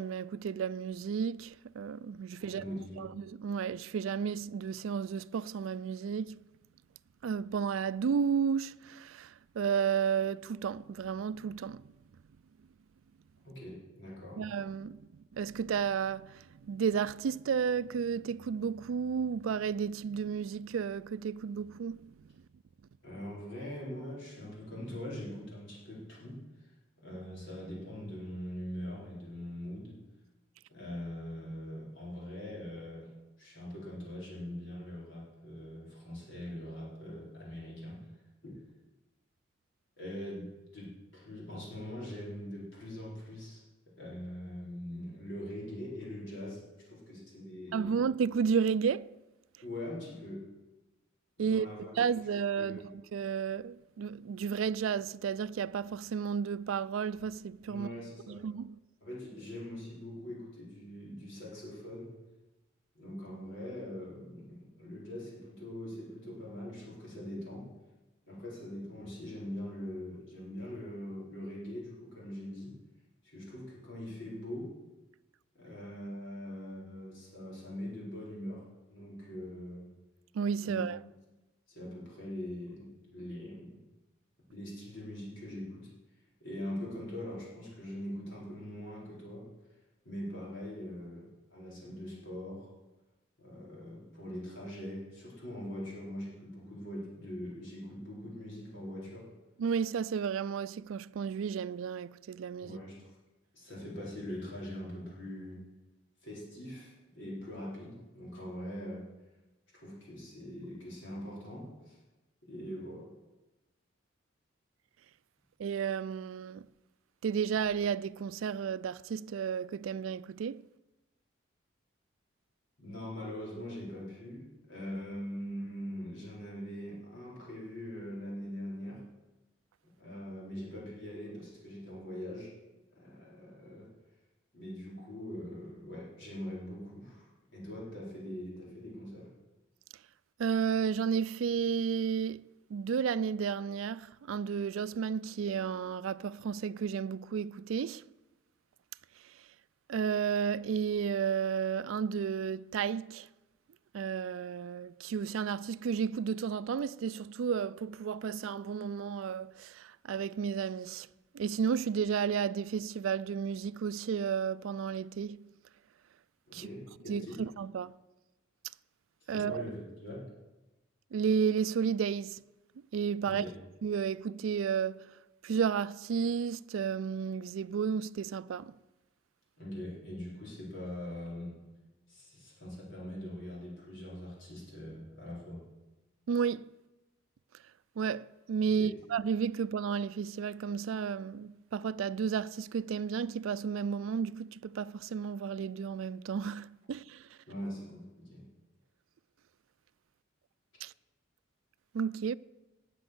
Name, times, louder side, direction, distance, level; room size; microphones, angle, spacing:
voice 1, 0.0-6.4 7.2-11.8 14.4-22.2 47.7-49.2 51.4-51.7 52.0-57.9 58.3-58.8 80.3-81.0 99.6-102.8 115.6-116.7 117.2-120.6 140.4-148.0 149.9-153.3 153.9-161.1 161.3-165.4 166.5-166.7 167.1-168.0 169.3-169.7 171.1-172.4 172.9-173.5 173.8-175.1 175.4-178.7 186.3-186.7 188.0-197.3 200.8-200.9 201.9-202.4, right 7 dB, 80° right, 0.3 m, -32 dB
voice 2, 2.4-3.0 13.4-14.4 23.0-26.4 27.0-30.0 30.7-33.1 33.4-38.1 38.4-38.6 40.0-48.0 49.6-50.5 51.4-51.9 52.6-52.9 57.7-58.5 59.0-62.2 62.9-67.7 68.3-72.8 73.2-74.8 75.5-79.9 80.6-80.8 81.7-83.8 84.5-85.9 86.4-89.5 90.0-92.7 93.4-99.3 102.6-103.1 103.5-105.6 106.2-109.1 109.7-112.0 112.4-113.1 122.8-129.0 130.0-132.5 132.9-133.9 134.5-139.3 166.5-167.4 169.3-170.3 173.2-173.5 179.6-181.6 182.1-185.6 188.7-189.0 197.4-198.4, equal, 70° left, 4.5 m, -42 dB
18.5 x 6.6 x 6.1 m
head